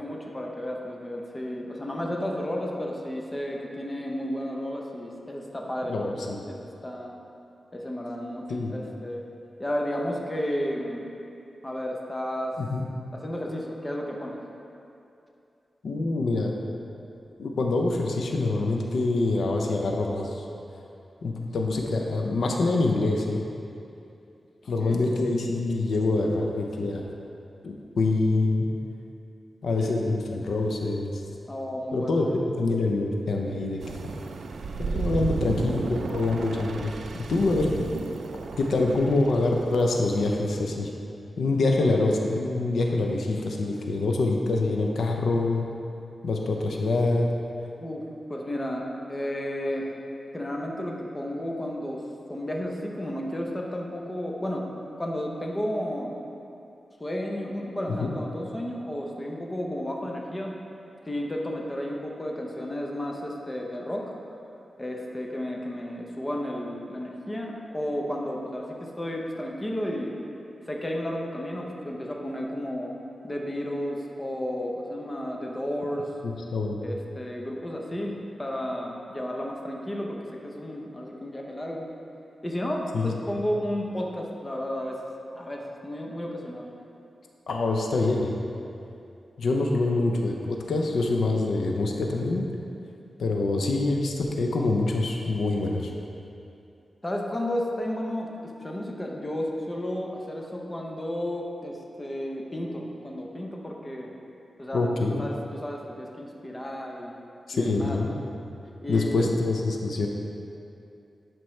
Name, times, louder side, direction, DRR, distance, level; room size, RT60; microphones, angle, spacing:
voice 1, 0.0-7.1 7.7-9.3 9.6-11.1 11.6-12.6 13.1-14.4 24.6-25.1 31.5-32.4 47.8-50.0 50.3-54.7 55.0-56.3 57.0-60.6 61.0-64.2 64.8-70.2 70.7-73.0 73.2-76.1 76.8-81.9 82.4-86.7 97.0-104.1 104.6-104.9 105.2-107.2 107.5-108.2 108.8-109.3, equal, 20° left, 0 dB, 0.7 m, -32 dB
voice 2, 5.9-6.4 8.5-8.7 12.6-12.8 15.8-16.5 17.4-20.4 21.2-23.4 24.7-27.0 27.6-28.7 29.6-31.2 31.9-33.8 34.8-37.7 38.6-40.9 41.4-45.7 46.2-47.3 58.0-58.1 76.2-76.8 82.9-83.1 87.5-88.4 89.4-92.5 93.2-95.9 104.7-105.2 107.5-108.1 108.9-110.1, left 2 dB, 85° left, 1 dB, 0.6 m, -25 dB
sound 1, 33.8-40.7, right 4 dB, 90° right, 0.3 m, -34 dB
10.5 x 4.5 x 3.2 m, 2.7 s
wide cardioid pair, 110°, 0 cm